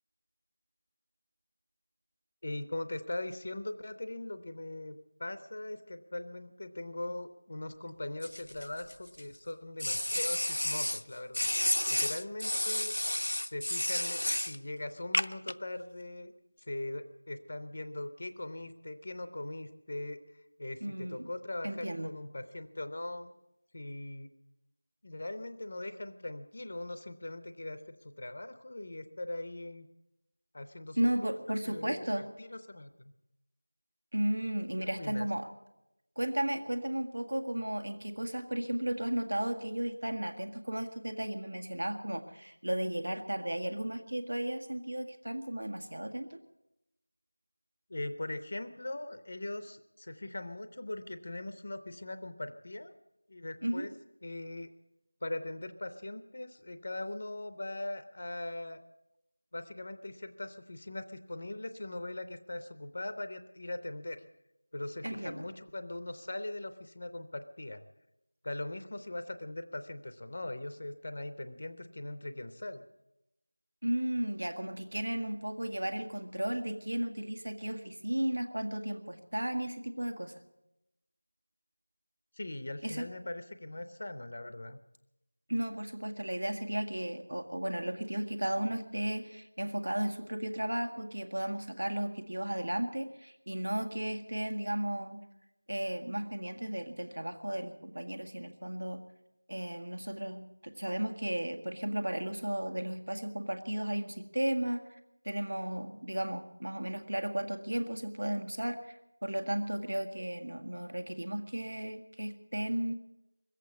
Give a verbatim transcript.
Y como te estaba diciendo, Catherine, lo que me pasa es que actualmente tengo unos compañeros de trabajo que son demasiado chismosos, la verdad. Literalmente se fijan si llegas un minuto tarde, se están viendo qué comiste, qué no comiste, eh, si te Mm, tocó trabajar con entiendo. un paciente o no, si realmente no dejan tranquilo, uno simplemente quiere hacer su trabajo y estar ahí haciendo sus No, por, por cosas, pero ellos al supuesto. tiro se meten. Mm, y ¿Qué mira, están opinas? como, cuéntame, cuéntame un poco como en qué cosas, por ejemplo, tú has notado que ellos están atentos como a estos detalles. Me mencionabas como lo de llegar tarde. ¿Hay algo más que tú hayas sentido que están como demasiado atentos? Eh, por ejemplo, ellos se fijan mucho porque tenemos una oficina compartida y Ujú. después eh, para atender pacientes, eh, cada uno va a, básicamente hay ciertas oficinas disponibles y uno ve la que está desocupada para ir a ir a atender, pero se fijan Entiendo. mucho cuando uno sale de la oficina compartida. Da lo mismo si vas a atender pacientes o no, ellos están ahí pendientes quién entra y quién sale. Mm, ya, como que quieren un poco llevar el control de quién utiliza qué oficinas, cuánto tiempo están y ese tipo de cosas. Sí, y al Eso, final me parece que no es sano, la verdad. no, por supuesto, la idea sería que, o, o bueno, el objetivo es que cada uno esté enfocado en su propio trabajo, que podamos sacar los objetivos adelante y no que estén, digamos, eh, más pendientes del, del trabajo de los compañeros. Y en el fondo, eh, nosotros t- sabemos que, por ejemplo, para el uso de los espacios compartidos hay un sistema, tenemos, digamos, más o menos claro cuánto tiempo se pueden usar, por lo tanto, creo que no, no requerimos que, que estén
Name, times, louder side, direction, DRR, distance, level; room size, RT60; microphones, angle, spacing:
voice 1, 2.4-11.5 11.9-13.0 13.5-16.3 16.7-20.2 20.6-23.3 23.7-24.3 25.0-29.9 30.5-31.3 31.6-33.1 34.8-35.3 47.9-53.0 53.3-53.9 54.2-54.7 55.2-58.8 59.5-64.2 64.7-67.8 68.4-72.8 82.3-84.8, left 1 dB, 25° left, 10 dB, 0.5 m, -40 dB
sound 1, 8.2-9.2 9.8-11.0 11.3-14.6 15.1-15.5, left 1 dB, 90° left, 0.5 m, -31 dB
voice 2, 20.8-21.3 21.6-22.1 31.0-32.3 34.1-35.5 36.2-46.4 53.6-53.9 65.0-65.4 73.8-80.3 82.8-83.1 85.5-95.2 95.7-99.0 99.5-104.8 105.2-109.0 109.2-112.9, right 1 dB, 90° right, 7 dB, 1.8 m, -34 dB
21.0 x 8.3 x 8.2 m, 0.91 s
figure-of-eight pair, 180°, 0 cm